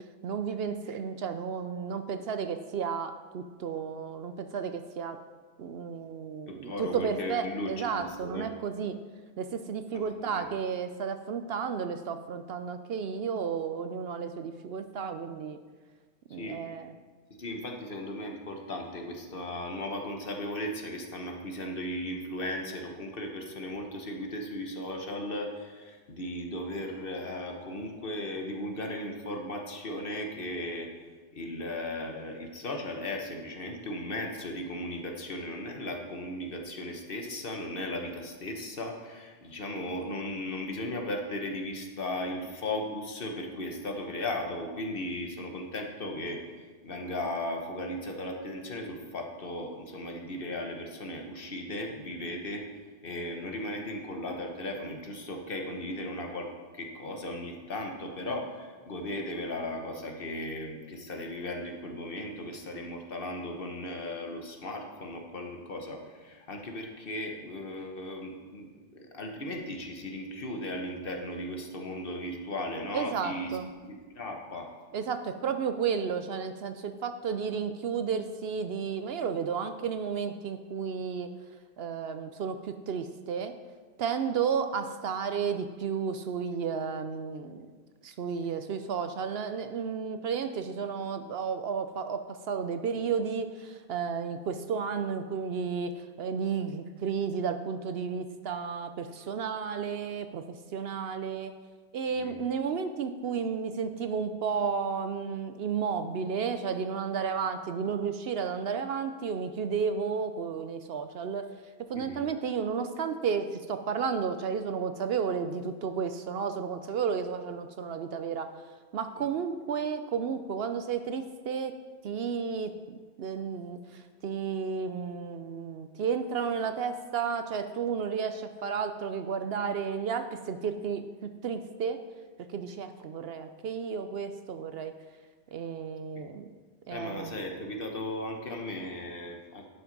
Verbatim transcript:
non vi pens- cioè, non, non pensate che sia tutto, non pensate che sia mm, tutto tutto perfetto, esatto, non è così. Le stesse difficoltà che state affrontando le sto affrontando anche io, ognuno ha le sue difficoltà, quindi Sì, eh, sì, sì, infatti secondo me è importante questa nuova consapevolezza che stanno acquisendo gli influencer o comunque le persone molto seguite sui social di dover eh, comunque divulgare l'informazione che il, eh, il social è semplicemente un mezzo di comunicazione, non è la comunicazione stessa, non è la vita stessa. Diciamo, non, non bisogna perdere di vista il focus per cui è stato creato, quindi sono contento che venga focalizzata l'attenzione sul fatto, insomma, di dire alle persone uscite, vivete e non rimanete incollate al telefono. È giusto, ok, condividere una qualche cosa ogni tanto, però godetevela la cosa che, che state vivendo in quel momento, che state immortalando con eh, lo smartphone o qualcosa, anche perché eh, altrimenti ci si rinchiude all'interno di questo mondo virtuale, no? Si, esatto. si scappa. Esatto, è proprio quello, cioè nel senso il fatto di rinchiudersi, di... ma io lo vedo anche nei momenti in cui ehm, sono più triste, tendo a stare di più sui, ehm, sui, sui social. Ne- mm, Praticamente ci sono, ho, ho fa- ho passato dei periodi eh, in questo anno in cui eh, di crisi dal punto di vista personale, professionale. E nei momenti in cui mi sentivo un po' mh, immobile, cioè di non andare avanti, di non riuscire ad andare avanti, io mi chiudevo co- nei social e Mhm. fondamentalmente io, nonostante ti sto parlando, cioè io sono consapevole di tutto questo, no? Sono consapevole che i social non sono la vita vera, ma comunque, comunque quando sei triste ti, ehm, ti, mm, ti entrano nella testa, cioè tu non riesci a fare altro che guardare gli altri e sentirti più triste perché dici ecco vorrei anche io questo, vorrei... E, Eh, ma sai, è capitato anche a me, a-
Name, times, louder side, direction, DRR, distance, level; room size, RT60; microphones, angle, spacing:
voice 1, 0.2-5.2 5.6-9.0 9.4-15.6 16.3-16.9 72.9-73.7 74.9-81.3 81.8-83.6 84.0-87.7 88.0-100.4 100.7-101.5 101.9-111.5 111.8-118.5 118.9-121.8 122.0-132.0 132.5-134.9 135.5-136.5 136.9-137.4, right 6 dB, 65° right, 9 dB, 0.7 m, -32 dB
voice 2, 6.5-8.5 9.9-10.5 16.3-16.6 17.4-30.9 31.3-52.7 53.0-74.7 102.2-102.4 111.9-112.2 119.2-119.3 136.1-136.2 136.9-139.7, left 1 dB, 50° left, 2 dB, 1.3 m, -36 dB
11.0 x 5.9 x 5.2 m, 1.4 s
omnidirectional pair, 1.2 m